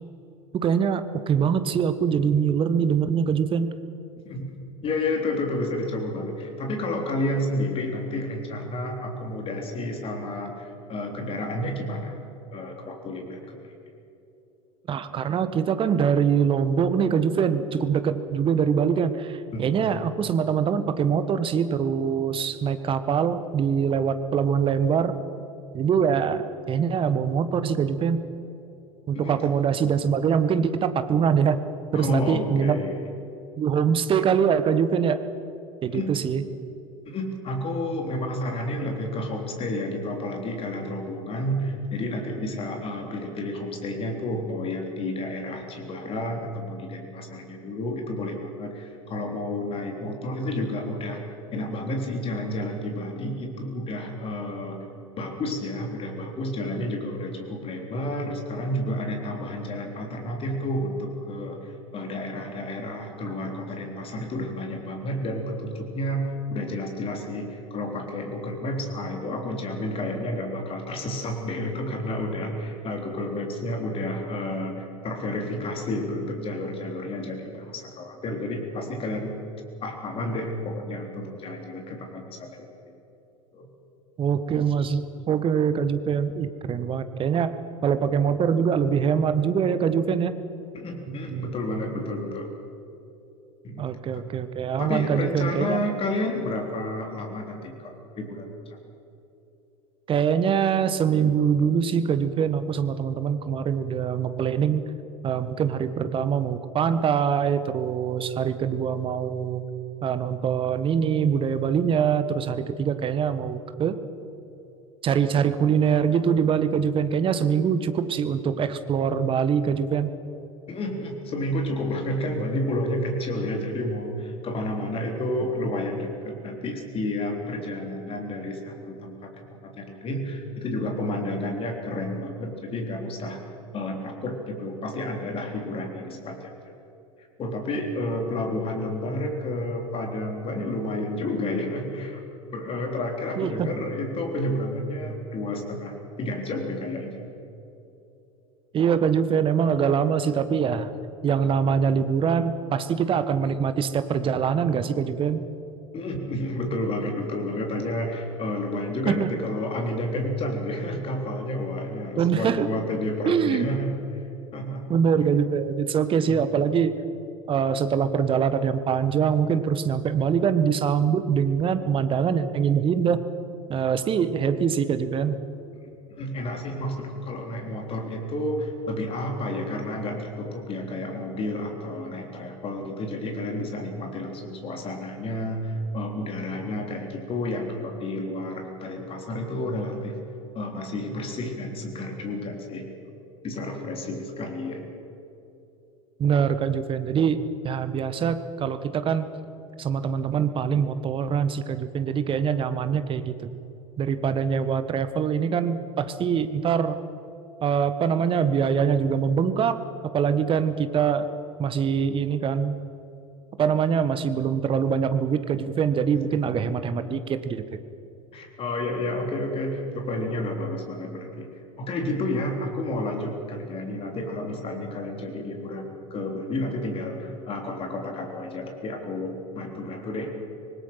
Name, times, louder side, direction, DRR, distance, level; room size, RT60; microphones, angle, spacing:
voice 1, 0.5-3.7 14.9-25.1 25.7-28.2 29.1-31.6 31.9-32.8 33.6-35.2 35.8-36.4 84.2-87.5 87.8-90.3 91.1-91.5 93.8-95.8 100.1-104.9 105.2-109.6 110.0-114.0 115.0-120.1 143.4-143.7 148.7-150.9 151.2-155.5 159.1-159.3 162.2-162.7 163.3-163.7 164.9-167.0 167.5-173.2 173.7-175.4 196.2-199.3 199.8-203.3 204.0-207.0 207.6-209.8 210.1-211.3 211.6-212.8 213.6-217.6, right 7 dB, 30° right, 11 dB, 1.4 m, -24 dB
voice 2, 4.3-4.6 4.8-12.2 12.5-13.6 19.5-19.8 29.1-29.4 31.9-33.0 35.9-36.2 37.1-51.2 51.5-54.8 55.2-79.4 79.8-82.8 83.5-83.7 90.7-92.5 93.6-94.3 94.8-98.8 120.7-133.4 133.7-136.7 137.2-147.3 155.9-164.2 164.5-165.0 166.3-166.7 175.8-190.2 190.5-193.0 193.4-194.9 216.2-216.4 218.3-221.5 221.8-230.3, left 1 dB, 30° left, 3 dB, 3.6 m, -31 dB
26.0 x 19.5 x 5.8 m, 2.9 s
figure-of-eight pair, 75°, 18 cm